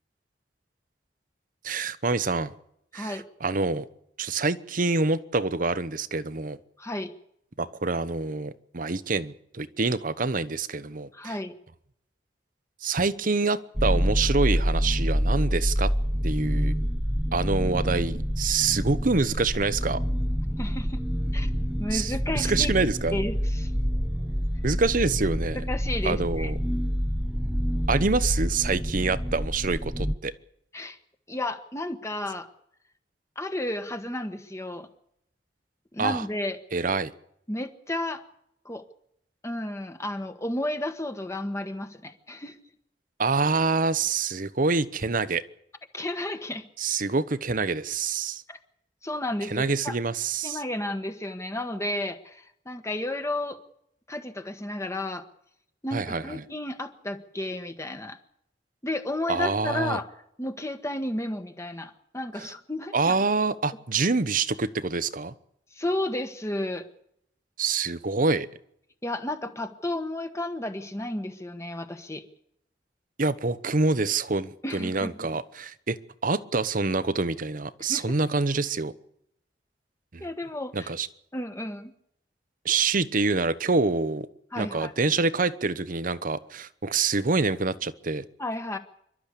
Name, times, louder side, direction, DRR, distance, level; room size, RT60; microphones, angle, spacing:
voice 1, 1.6-2.5 2.9-3.9 4.2-6.6 7.6-11.3 12.8-15.9 16.2-16.7 17.3-20.0 21.9-23.2 24.6-25.6 26.0-26.5 27.9-30.3 36.0-36.2 36.7-37.1 43.2-45.4 46.8-48.4 49.5-50.6 55.9-56.4 59.3-60.0 62.4-62.5 62.9-65.3 67.6-68.5 73.2-76.0 76.2-78.9 80.1-80.3 80.7-81.1 82.6-84.3 84.6-88.2, right 4 dB, 50° right, 15 dB, 0.9 m, -26 dB
voice 2, 6.8-7.1 11.1-11.5 20.6-21.0 21.3-21.5 21.8-23.7 25.7-26.6 30.7-31.0 31.3-32.5 33.3-34.9 35.9-36.6 37.5-38.2 38.6-38.8 39.4-42.6 45.9-46.6 48.5-48.6 49.0-50.0 50.4-53.6 54.1-55.3 55.8-58.2 58.8-60.0 60.4-63.2 65.7-66.8 69.0-72.2 74.6-75.3 77.9-78.2 80.2-80.9 81.3-81.9 84.5-84.9 88.4-88.8, left 1 dB, 15° left, 8 dB, 1.3 m, -32 dB
sound 1, 13.8-30.1, equal, 5° right, 0.8 m, -27 dB
27.0 x 12.5 x 8.4 m, 0.75 s
head